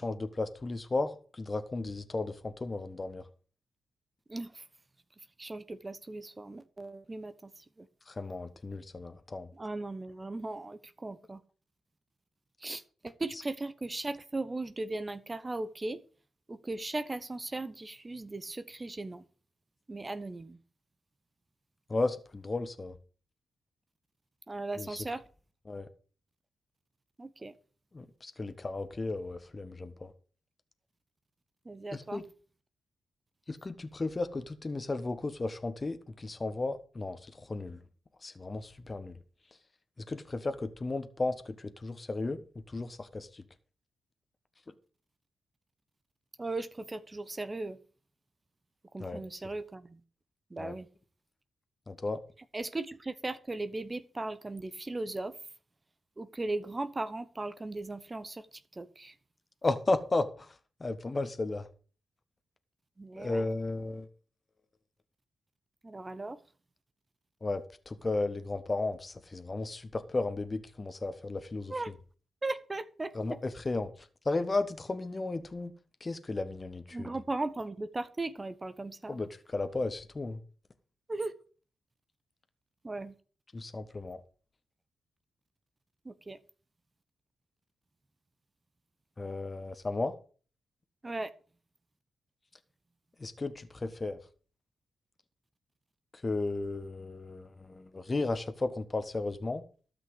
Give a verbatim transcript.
change de place tous les soirs ou qu'il te raconte des histoires de fantômes avant de dormir? Je préfère qu'il change de place tous les soirs, mais euh, tous les matins s'il veut. Vraiment, t'es nul, ça va. Attends. Ah non, mais vraiment, et puis quoi encore? Est-ce que tu préfères que chaque feu rouge devienne un karaoké ou que chaque ascenseur diffuse des secrets gênants, mais anonymes? Ouais, ça peut être drôle, ça. Ah, Les secrets. l'ascenseur? Ouais. Ok. Parce que les karaokés, euh, ouais, flemme, j'aime pas. Vas-y, à Est-ce que, toi. est-ce que tu préfères que tous tes messages vocaux soient chantés ou qu'ils s'envoient? Non, c'est trop nul. C'est vraiment super nul. Est-ce que tu préfères que tout le monde pense que tu es toujours sérieux ou toujours sarcastique? Euh, je préfère toujours sérieux. Faut qu'on Ouais, prenne au sérieux quand même. Bah ouais. oui. À toi? Est-ce que tu préfères que les bébés parlent comme des philosophes ou que les grands-parents parlent comme des influenceurs TikTok? Oh, oh, oh. Elle est pas mal celle-là. Mais ouais. Euh, Alors alors? Ouais, plutôt que les grands-parents, parce que ça fait vraiment super peur un bébé qui commence à faire de la philosophie. Vraiment effrayant. T'arrives, ah, t'es trop mignon et tout. Qu'est-ce que la Un mignonitude? grand-parent, t'as envie de le tarter quand il parle comme Oh ça. bah tu le cales pas et c'est tout, hein. Ouais, Tout simplement. ok. Euh, c'est à moi? Ouais. Est-ce que tu préfères que rire à chaque fois qu'on te parle sérieusement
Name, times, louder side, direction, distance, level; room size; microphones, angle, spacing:
voice 1, 0.0-3.2 8.1-9.5 21.9-23.0 24.8-25.0 25.7-25.9 27.9-30.1 31.9-32.2 33.5-37.8 38.2-39.2 40.1-43.4 49.0-49.2 50.6-50.8 51.9-52.2 59.6-61.7 63.1-64.1 67.4-71.7 73.1-75.7 76.0-77.1 79.1-80.4 83.5-84.2 89.2-90.1 93.2-94.2 96.1-99.6, left 2 dB, 35° left, 1.3 m, -34 dB
voice 2, 4.3-4.6 5.4-7.9 9.5-11.4 12.6-16.0 16.5-19.2 19.9-20.6 24.5-25.2 27.2-27.5 31.6-32.2 46.4-47.8 48.9-50.0 50.5-50.9 52.5-55.4 56.2-59.1 63.0-63.4 65.8-66.4 71.7-71.9 72.4-73.4 76.9-79.2 81.1-81.3 82.8-83.1 86.0-86.4 91.0-91.3, right 2 dB, 30° right, 1.0 m, -37 dB
12.5 x 5.9 x 7.8 m
supercardioid pair, 40°, 0 cm